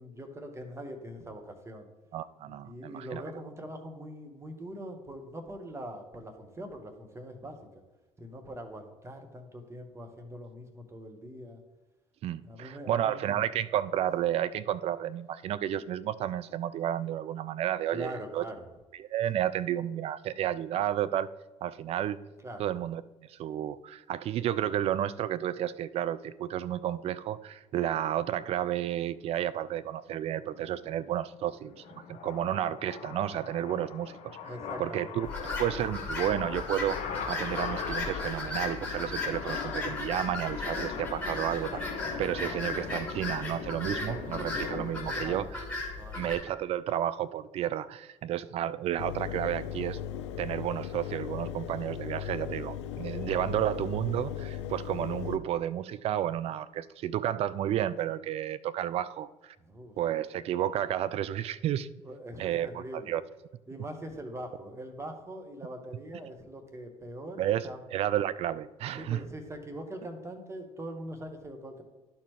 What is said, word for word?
yo creo que nadie tiene esa vocación. No, no, no, Y, me y lo imagino ve que como un no. trabajo muy, muy duro, por- no por la, por la función, porque la función es básica, sino por aguantar tanto tiempo haciendo lo mismo todo el día. Mm. A mí me, a Bueno, mí al final hay me... que encontrarle, hay que encontrarle. Me imagino que ellos mismos también se motivarán de alguna manera de, oye, Claro, lo he hecho claro, bien, he atendido muy bien, he ayudado, tal. Al final, todo el claro. mundo tiene su... Aquí yo creo que es lo nuestro, que tú decías que, claro, el circuito es muy complejo. La otra clave que hay, aparte de conocer bien el proceso, es tener buenos socios, como en una orquesta, ¿no? O sea, tener buenos músicos. Porque tú Exactamente. puedes ser muy bueno, yo puedo atender a mis clientes fenomenal y cogerles el teléfono siempre que me llaman y avisarles que ha pasado algo, tal. Pero si el señor que está en China no hace lo mismo, no replica lo mismo que yo, me echa todo el trabajo por tierra. Entonces, a- la otra clave aquí es tener buenos socios, buenos compañeros de viaje, ya te digo, eh, llevándolo a tu mundo, pues como en un grupo de música o en una orquesta. Si tú cantas muy bien, pero el que toca el bajo, Uf, pues se equivoca cada tres veces, eso es eh, pues terrible. adiós. Y más si es el bajo. El bajo y la batería es lo que peor. O ¿Ves? sea, He dado la clave. sí, porque si se equivoca el cantante, todo el mundo sabe que se equivocó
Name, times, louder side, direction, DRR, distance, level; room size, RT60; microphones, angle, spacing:
voice 1, 0.0-1.9 2.6-7.6 8.2-11.6 12.4-13.4 17.9-18.7 22.4-22.7 34.4-35.1 35.4-35.5 45.2-45.6 45.9-46.3 59.6-60.0 62.0-63.2 63.7-67.8 68.9-71.8, right 1 dB, 15° right, 4 dB, 1.3 m, -42 dB
voice 2, 2.1-3.2 12.2-18.4 19.0-21.3 21.6-22.2 22.6-23.0 23.3-34.4 34.8-35.3 35.6-37.0 37.3-45.6 46.1-50.0 50.4-59.6 60.0-61.9 62.4-63.2 67.4-69.2, right 11 dB, 40° right, 15 dB, 0.4 m, -31 dB
sound 1, 30.1-45.5, left 6 dB, 50° left, 1.2 m, -40 dB
sound 2, 35.3-46.4, left 3 dB, 10° left, 2.4 m, -36 dB
Engine, 49.0-55.4, left 10 dB, 70° left, 0.4 m, -37 dB
11.5 x 4.4 x 3.1 m, 1.1 s
figure-of-eight pair, 55°, 15 cm